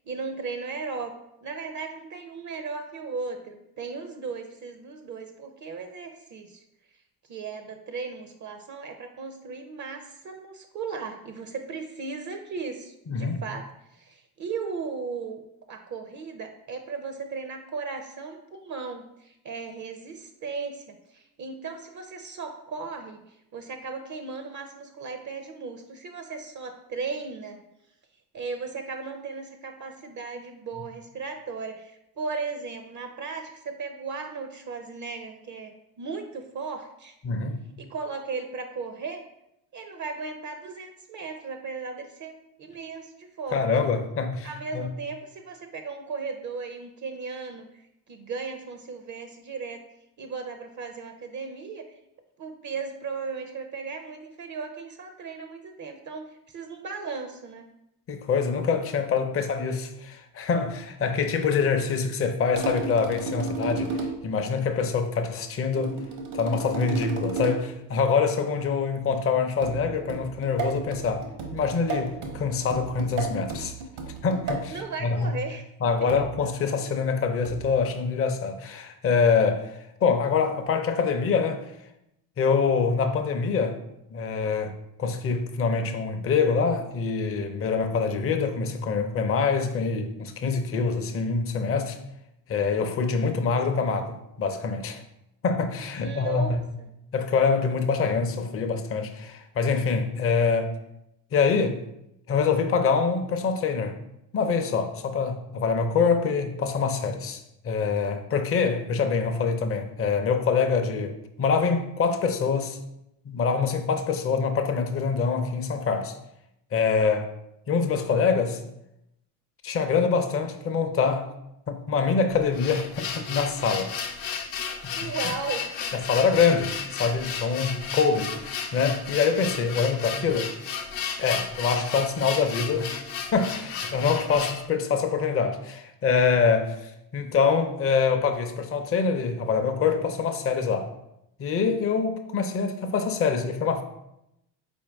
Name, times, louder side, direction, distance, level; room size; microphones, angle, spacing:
voice 1, 0.1-1.1 1.4-6.6 7.3-13.6 13.9-15.4 15.7-27.6 28.3-35.7 36.0-37.1 37.8-39.2 39.7-43.6 44.4-49.8 50.2-51.9 52.4-57.7 74.7-75.6 76.0-76.1 96.0-96.9 124.9-125.9, right 4 dB, 40° right, 0.5 m, -36 dB
voice 2, 13.1-13.4 37.2-37.6 43.5-44.5 44.7-44.9 58.1-66.0 66.3-71.3 71.5-73.7 74.2-75.3 75.8-81.6 82.4-83.8 84.1-84.7 85.0-92.0 92.5-95.0 95.4-96.6 97.1-100.7 101.3-101.8 102.3-104.0 104.3-107.4 107.6-112.8 113.3-116.1 116.7-117.3 117.7-118.6 119.6-121.3 121.7-123.9 125.0-125.1 125.9-130.5 131.2-132.9 133.3-140.9 141.4-143.8, left 5 dB, 30° left, 0.5 m, -25 dB
sound 1, 62.6-64.3 65.8-67.8 69.6-74.8 76.1-76.4 77.4-77.8, right 3 dB, 75° right, 0.9 m, -33 dB
sound 2, 122.3-134.7, left 7 dB, 70° left, 0.7 m, -33 dB
4.3 x 2.6 x 3.4 m
hypercardioid pair, 60°, 45 cm